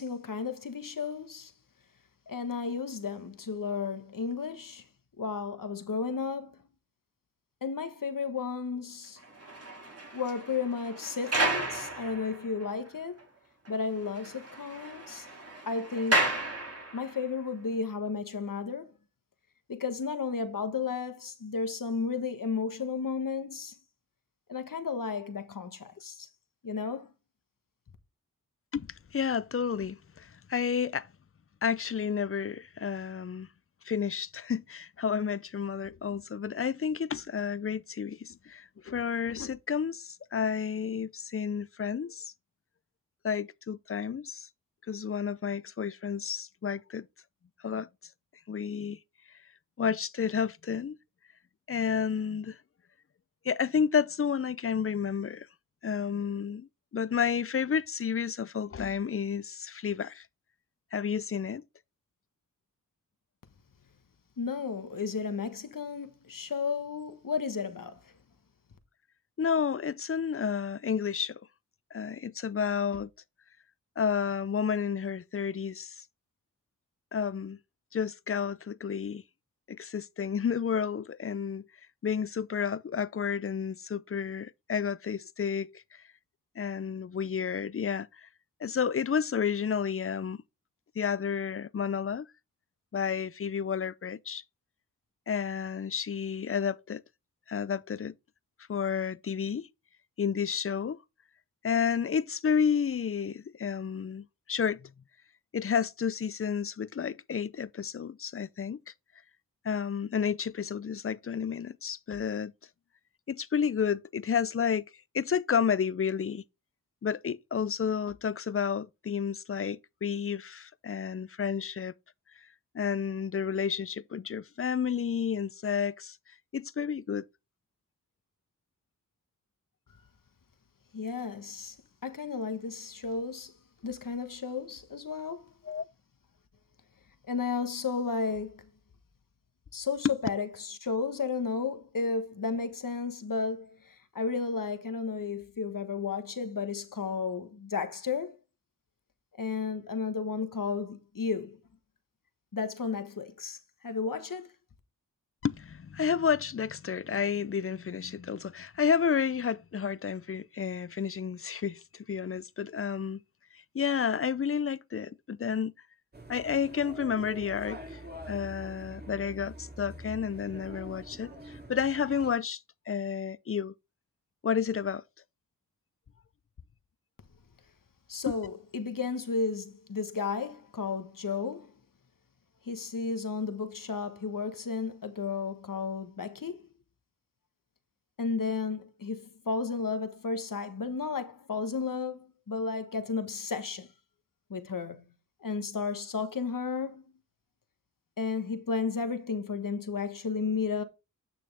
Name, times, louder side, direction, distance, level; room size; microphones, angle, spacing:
voice 1, 0.0-1.5 2.3-4.8 5.2-6.6 7.6-9.2 10.1-13.2 13.7-15.3 15.7-16.3 16.9-18.9 19.7-23.8 24.5-26.3 26.6-27.1 64.4-68.1 130.9-131.8 132.0-133.5 133.8-135.5 137.3-138.7 139.7-148.4 149.4-151.6 152.5-153.6 153.8-154.5 178.1-181.7 182.6-186.7 188.2-193.9 194.5-195.1 195.4-197.0 198.2-200.8, left 5 dB, 65° left, 1.4 m, -33 dB
sound 1, 9.2-12.7 13.2-13.3 13.7-13.8 14.0-17.3, right 1 dB, 40° right, 3.0 m, -33 dB
voice 2, 29.1-31.1 31.6-33.5 33.9-42.3 43.2-44.5 44.9-47.1 47.6-47.9 48.5-49.0 49.8-51.0 51.7-52.6 53.4-55.5 55.8-60.3 60.9-61.6 69.4-71.4 71.9-73.1 74.0-75.9 77.1-77.6 77.9-79.2 79.7-81.7 82.0-85.8 86.6-88.1 88.6-90.4 91.0-92.3 92.9-94.4 95.3-97.0 97.5-98.1 98.7-99.7 100.2-101.0 101.6-104.9 105.5-108.8 109.6-112.5 113.3-114.8 115.1-116.4 117.0-121.9 122.7-126.2 126.5-127.2 135.7-135.8 155.4-161.8 162.1-163.2 163.7-165.7 166.3-168.0 168.3-172.6 172.9-173.7 174.4-175.0, left 7 dB, 40° left, 0.5 m, -31 dB
sound 2, 166.1-172.3, equal, 25° right, 2.7 m, -45 dB
9.2 x 6.1 x 3.5 m
cardioid pair, 45°, 36 cm